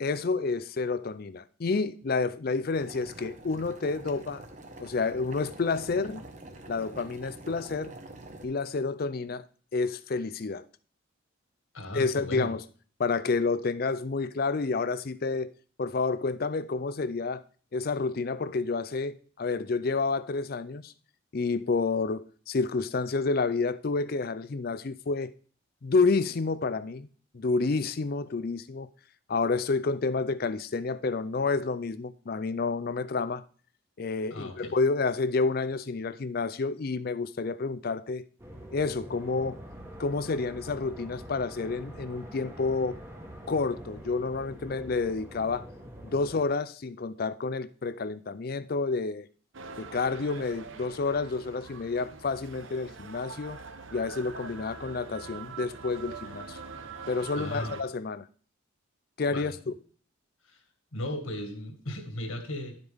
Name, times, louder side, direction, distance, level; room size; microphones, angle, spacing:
voice 1, 0.0-4.4 4.8-6.2 6.7-7.9 8.4-9.4 9.7-10.6 11.9-12.6 13.0-15.5 15.8-17.4 17.7-20.9 21.3-25.3 25.8-27.1 27.3-28.9 29.3-33.4 34.0-38.2 38.7-39.6 40.0-43.0 43.5-45.6 46.0-49.3 49.8-53.6 53.9-56.6 57.1-58.3 59.2-59.7, left 4 dB, 45° left, 0.4 m, -29 dB
Boiling, 2.7-8.4, right 1 dB, 35° right, 1.2 m, -46 dB
voice 2, 11.7-12.5 34.3-34.7 57.4-57.8 59.3-59.5 60.4-60.6 60.9-62.7, left 1 dB, 75° left, 2.0 m, -36 dB
sound 1, 38.4-46.4, equal, 10° right, 1.3 m, -45 dB
sound 2, 49.5-57.8, right 5 dB, 65° right, 0.9 m, -43 dB
11.5 x 7.8 x 3.5 m
head